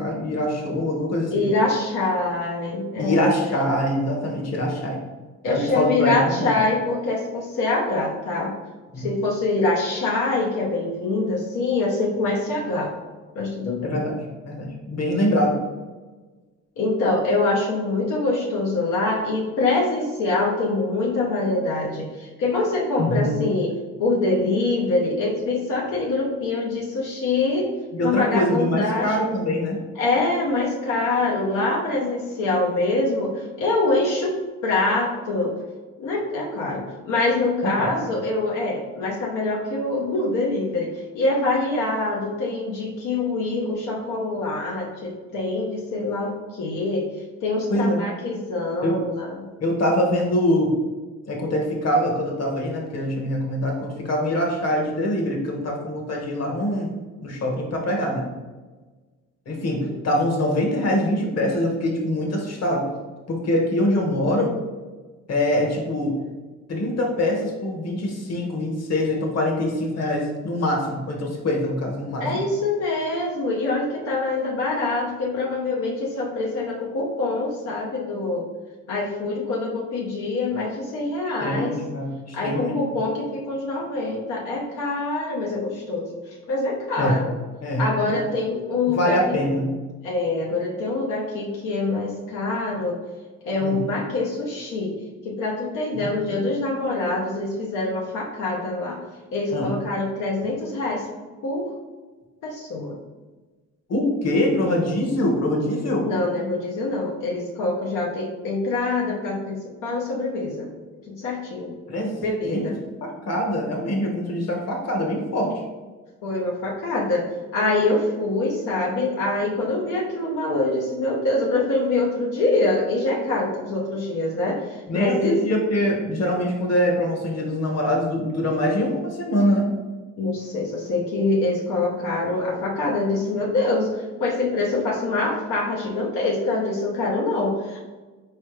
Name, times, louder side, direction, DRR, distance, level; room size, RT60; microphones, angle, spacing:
voice 1, 0.0-1.4 3.0-5.0 5.5-6.5 8.9-9.1 13.8-14.2 14.4-15.6 23.0-23.4 27.9-29.8 37.6-37.9 47.7-48.0 48.8-49.0 49.6-50.7 51.3-56.9 57.2-58.2 59.5-62.9 63.3-64.5 65.3-66.1 66.7-72.3 81.4-82.7 87.0-87.2 87.6-88.2 88.9-89.7 93.6-93.8 96.0-96.4 99.5-99.7 103.9-106.1 111.9-112.1 112.4-112.6 113.0-115.5 124.9-129.7, left 1 dB, 55° left, 1 dB, 1.2 m, -24 dB
voice 2, 1.3-3.7 5.4-8.5 9.0-12.9 13.3-14.0 16.8-23.7 24.0-27.7 28.0-29.1 30.0-34.3 34.6-35.5 36.0-47.0 47.4-49.5 59.8-59.9 72.2-78.4 78.9-81.7 82.3-87.3 87.8-89.4 90.0-92.9 93.4-94.9 95.2-99.0 99.3-101.1 101.4-101.6 102.4-103.0 106.1-110.7 111.1-111.7 112.2-112.7 116.2-117.2 117.5-125.4 130.2-137.8, left 2 dB, 85° left, -3 dB, 0.8 m, -24 dB
4.4 x 3.3 x 3.1 m, 1.3 s
cardioid pair, 90°, 30 cm